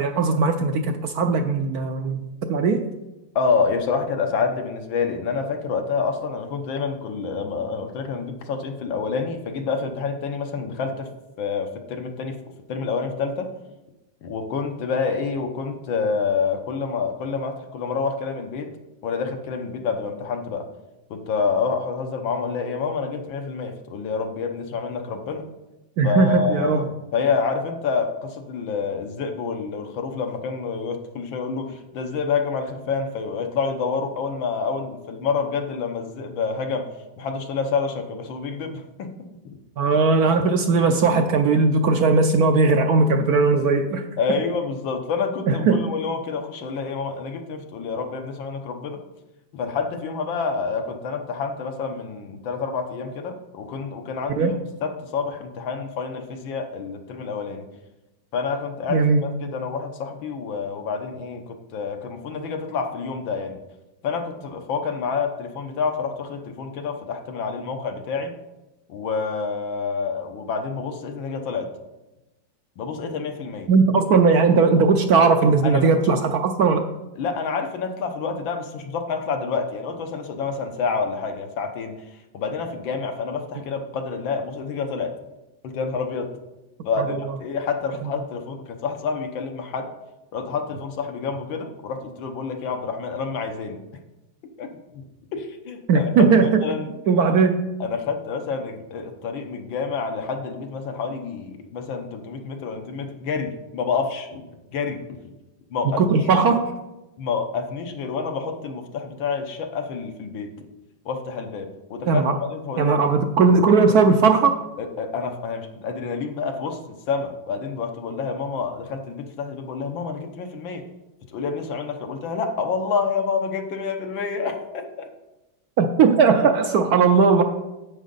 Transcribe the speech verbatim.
حفظة معرفة النتيجة كانت أصعب لك من من تطلع عليه؟ اه هي بصراحه كانت اسعد لي بالنسبه لي، ان انا فاكر وقتها اصلا انا كنت دايما كل ما قلت لك انا جبت تسعة وتسعين في الاولاني، فجيت بقى في الامتحان التاني مثلا دخلت في في الترم التاني في الترم الاولاني في ثالثه، وكنت بقى ايه وكنت آه، كل ما كل ما أضحك- كل ما اروح كده من البيت ولا داخل كده من البيت بعد ما امتحنت بقى، كنت اروح اهزر معاهم اقول لها ايه يا ماما انا جبت مية في المية، فتقول لي يا رب يا ابني اسمع منك ربنا. ف... يا رب. فهي عارف انت قصه ال- الذئب وال- والخروف لما كان يقعد كل شويه يقول له ده الذئب هجم على الخرفان، فيطلعوا يدوروا اول ما اول في المره بجد لما الذئب هجم محدش طلع يساعد عشان كان بس هو بيكذب. اه انا عارف القصه دي، بس واحد كان بيقول كل شويه يمثل ان هو بيغرق، امي كانت بتقول له وانا صغير. ايوه بالظبط، فانا كنت بكل ما هو كده اخش اقول لها ايه يا ماما انا جبت اف، تقول لي يا رب يا ابني اسمع منك ربنا. فلحد في يومها بقى كنت انا امتحنت مثلا من ثلاث اربع ايام كده، وكنت وكان عندي يوم كده السبت صباح امتحان فاينل فيزياء الترم الاولاني، فانا كنت قاعد في جميل. المسجد انا وواحد صاحبي و- وبعدين ايه كنت كان المفروض النتيجه تطلع في اليوم ده يعني، فانا كنت فهو كان معاه التليفون بتاعه، فرحت واخد التليفون كده وفتحت من عليه الموقع بتاعي و... وبعدين ببص لقيت النتيجه طلعت، ببص لقيتها مية في المية. وانت اصلا يعني انت انت كنتش تعرف ان النتيجه انا تطلع ساعتها اصلا ولا؟ لا انا عارف انها تطلع في الوقت ده، بس مش متوقع انها تطلع دلوقتي يعني، قلت مثلا لسه قدام مثلا ساعه ولا حاجه ساعتين، وبعدين انا في الجامع فانا بفتح كده بقدر الله بص النتيجه طلعت، قلت يا نهار ابيض. سبحان فبعدين رحت الله. ايه حتى رحت حاطط التليفون، كان واحد صاحبي بيتكلم مع حد، رحت حاطط تليفون صاحبي جنبه كده ورحت قلت له بقول لك ايه يا عبد الرحمن انا امي عايزاني. انا خدت مثلا وبعدين؟ انا خدت مثلا الطريق من الجامع لحد البيت مثلا حوالي يجي مثلا تلتمية متر ولا ميتين متر جري ما بقفش، جري ما من كتر وقفنيش الفرحه. ما وقفنيش غير وانا بحط المفتاح بتاع الشقه في ال- في البيت وافتح الباب يا ودخلت نهار، وبعدين يا نهار وداني. ابيض، كل كل ده بسبب الفرحه. انا انا مش الادرينالين بقى في وسط السما، بعدين رحت بقول لها يا ماما دخلت البيت فتحت الباب بقول لها ماما انا جبت مية في المية، بتقول لي يا ابني اسمع منك، قلت لها لا والله يا ماما جبت مية في المية. سبحان الله.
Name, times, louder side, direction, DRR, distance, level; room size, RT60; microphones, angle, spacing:
voice 1, 0.0-2.8 26.0-26.9 39.8-44.0 45.5-45.9 54.4-54.6 58.9-59.2 73.7-76.8 87.0-87.1 88.0-88.1 95.9-96.6 97.1-97.6 106.0-106.7 112.1-112.3 112.8-114.6 125.8-127.4, right 4 dB, 70° right, 6 dB, 0.9 m, -18 dB
voice 2, 3.4-11.1 11.4-12.4 12.7-13.5 14.2-18.7 19.0-20.7 21.1-25.5 26.0-36.9 37.2-39.1 39.5-39.6 44.2-49.0 49.5-57.7 58.3-63.6 64.0-68.3 68.9-71.7 72.8-73.7 75.6-76.2 77.2-82.0 82.3-85.1 85.6-86.3 86.9-89.9 90.3-93.8 94.6-95.0 95.3-96.1 96.4-96.9 97.8-104.4 104.7-105.1 105.7-106.0 107.2-110.5 111.1-112.2 112.5-113.0 114.8-120.9 121.3-125.1, left 5 dB, 80° left, 5 dB, 1.8 m, -28 dB
10.0 x 8.4 x 4.0 m, 1.0 s
omnidirectional pair, 2.1 m